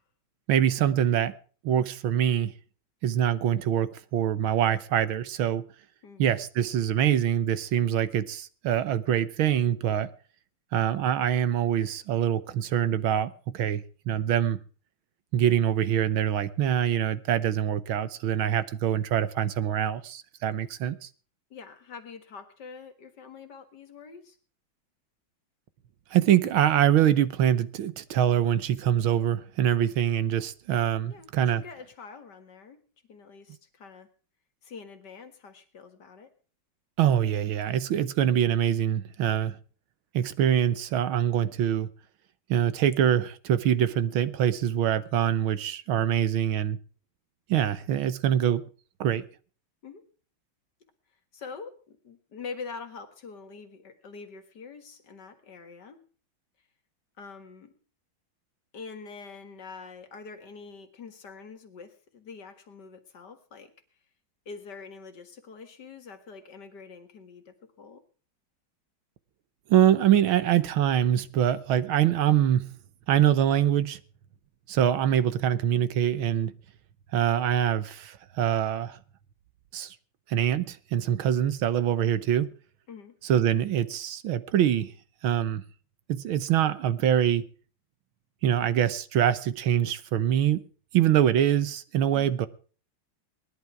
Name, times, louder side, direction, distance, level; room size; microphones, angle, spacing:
voice 1, 0.5-1.4 1.6-2.5 3.0-5.7 6.2-10.1 10.7-14.6 15.3-21.1 26.1-31.6 37.0-39.6 40.1-41.9 42.5-46.8 47.5-48.6 49.0-49.3 69.7-72.7 73.1-74.0 74.7-76.5 77.1-79.0 79.7-80.0 80.3-82.5 83.2-84.9 85.2-85.6 86.1-87.5 88.4-90.6 90.9-92.5, right 10 dB, 80° right, 1.7 m, -24 dB
voice 2, 21.5-24.4 31.1-32.8 33.1-34.1 34.6-36.3 49.8-50.0 51.3-56.0 57.2-57.7 58.7-63.7 64.5-68.0 82.9-83.1 92.1-92.4, left 5 dB, 55° left, 2.1 m, -45 dB
19.5 x 11.5 x 4.7 m
omnidirectional pair, 2.3 m